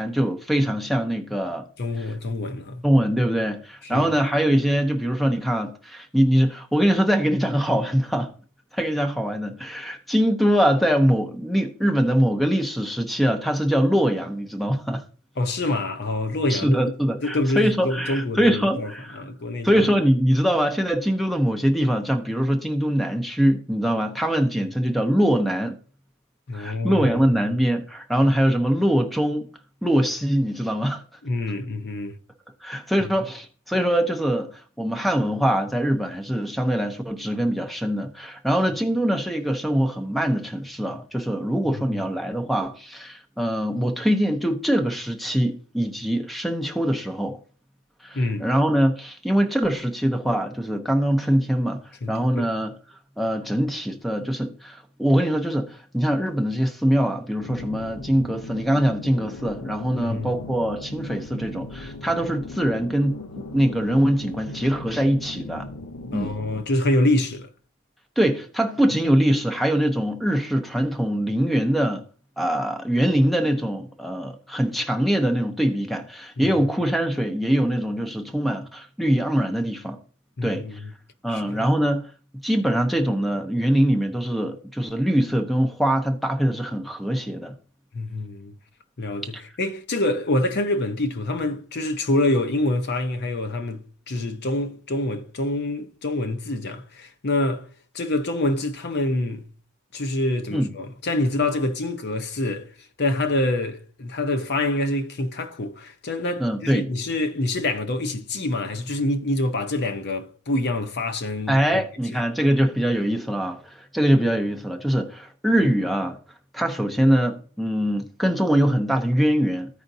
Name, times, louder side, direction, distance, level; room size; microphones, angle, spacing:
voice 1, 0.0-1.7 2.8-8.3 8.7-15.0 16.5-19.2 19.6-25.7 26.5-29.5 29.8-31.0 32.6-47.4 48.0-51.8 52.1-52.7 53.2-63.2 63.5-65.7 66.1-66.3 68.2-72.0 72.4-80.0 80.4-80.6 81.2-82.1 82.4-87.5 89.3-89.4 100.5-100.7 106.4-106.8 111.5-116.2 116.5-119.7, equal, ahead, 0.7 m, -23 dB
voice 2, 1.8-2.8 3.8-4.1 15.4-16.8 17.2-19.8 26.5-27.4 31.2-32.2 33.0-33.1 41.8-42.0 48.1-48.5 52.0-52.5 59.9-60.3 66.1-67.5 76.4-76.6 80.4-80.9 81.3-81.7 87.9-88.5 89.0-97.7 97.9-99.4 99.9-102.7 103.0-111.8, left 2 dB, 50° left, 0.7 m, -26 dB
sound 1, 57.4-66.6, left 2 dB, 85° left, 0.8 m, -38 dB
14.5 x 5.0 x 2.7 m
head